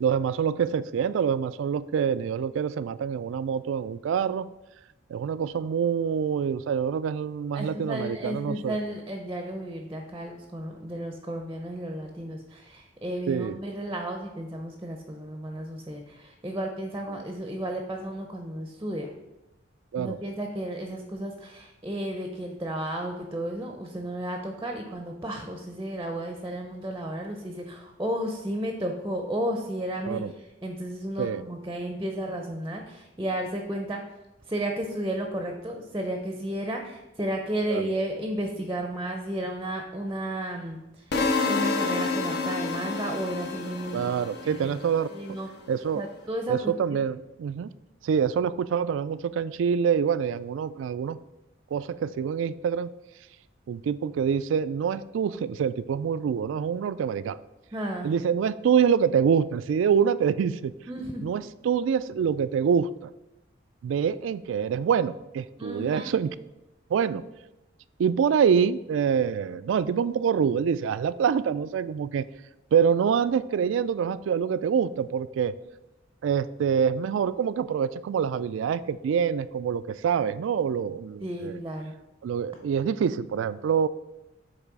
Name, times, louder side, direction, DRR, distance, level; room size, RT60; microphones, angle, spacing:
voice 1, 0.0-4.5 5.1-8.8 13.3-13.6 17.1-17.2 19.9-20.2 30.1-30.3 31.2-31.4 37.7-37.9 43.9-45.1 45.7-46.0 46.5-47.7 48.0-51.2 51.7-52.9 53.7-57.4 58.0-60.7 61.2-63.1 63.8-66.3 66.9-67.2 68.0-72.3 72.7-75.5 76.2-81.6 82.2-83.9, right 7 dB, 85° right, 16 dB, 0.3 m, -26 dB
voice 2, 7.5-19.1 20.0-34.0 34.5-41.2 41.4-44.2 44.4-44.7 45.1-45.5 45.9-46.7 57.7-58.1 60.9-61.2 65.6-66.1 81.2-81.9, right 1 dB, 15° right, 3 dB, 0.5 m, -33 dB
sound 1, 41.1-45.2, left 3 dB, 60° left, 0.7 m, -29 dB
8.1 x 3.2 x 4.7 m, 0.96 s
head